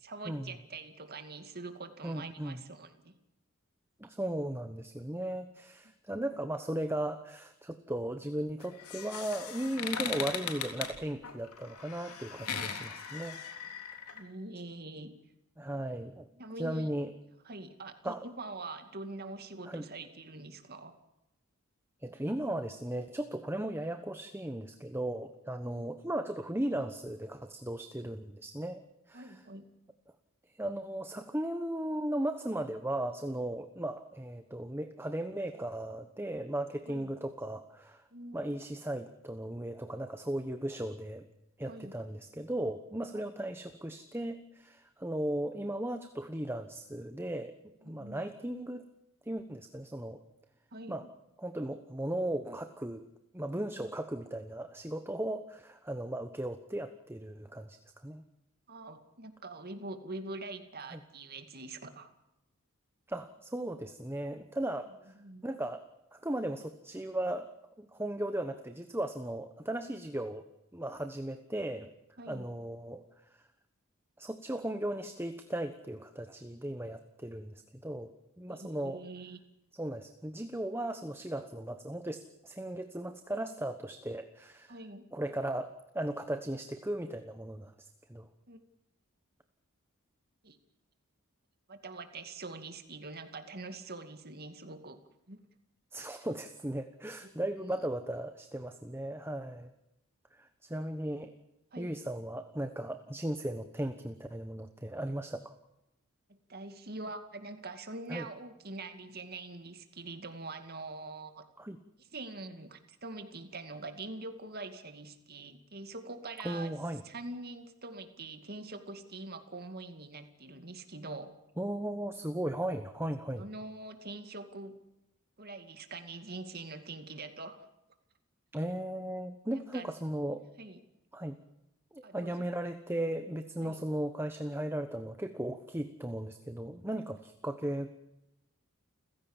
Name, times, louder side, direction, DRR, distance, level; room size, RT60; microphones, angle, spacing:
voice 1, 0.0-3.1 14.1-15.1 16.4-16.9 17.4-20.9 29.1-29.7 36.9-37.1 38.1-38.4 41.7-41.9 43.1-43.2 47.8-48.2 50.7-51.1 58.7-62.1 65.2-65.4 72.2-72.5 78.5-79.4 84.7-85.1 88.5-88.6 90.4-90.6 91.7-95.0 95.3-95.4 97.2-97.3 97.6-97.7 101.7-101.9 106.3-111.5 112.0-116.7 117.0-121.3 123.4-124.8 125.4-127.7 129.5-129.9 130.6-130.8 132.0-132.3 133.6-133.8, right 2 dB, 45° right, 8 dB, 2.4 m, -44 dB
voice 2, 2.0-2.6 4.0-13.4 15.6-16.3 16.6-17.1 18.0-18.2 19.6-19.8 22.0-28.8 29.1-29.3 30.6-38.0 38.3-41.3 41.6-47.5 47.8-48.8 49.3-50.2 50.9-51.0 51.4-53.1 53.3-58.2 60.9-61.0 63.1-65.1 65.4-65.8 66.1-67.5 67.8-70.4 70.7-71.9 72.3-73.0 74.2-78.1 78.4-79.0 79.7-84.7 85.1-88.3 95.9-99.7 100.3-101.3 101.8-105.5 108.1-108.2 111.6-111.8 116.4-117.0 121.6-123.4 128.5-130.4 131.1-131.4 131.9-137.9, right 1 dB, 10° right, 8 dB, 1.1 m, -36 dB
sound 1, 8.6-14.2, left 7 dB, 85° left, 3.6 m, -39 dB
30.0 x 16.0 x 7.3 m, 0.89 s
head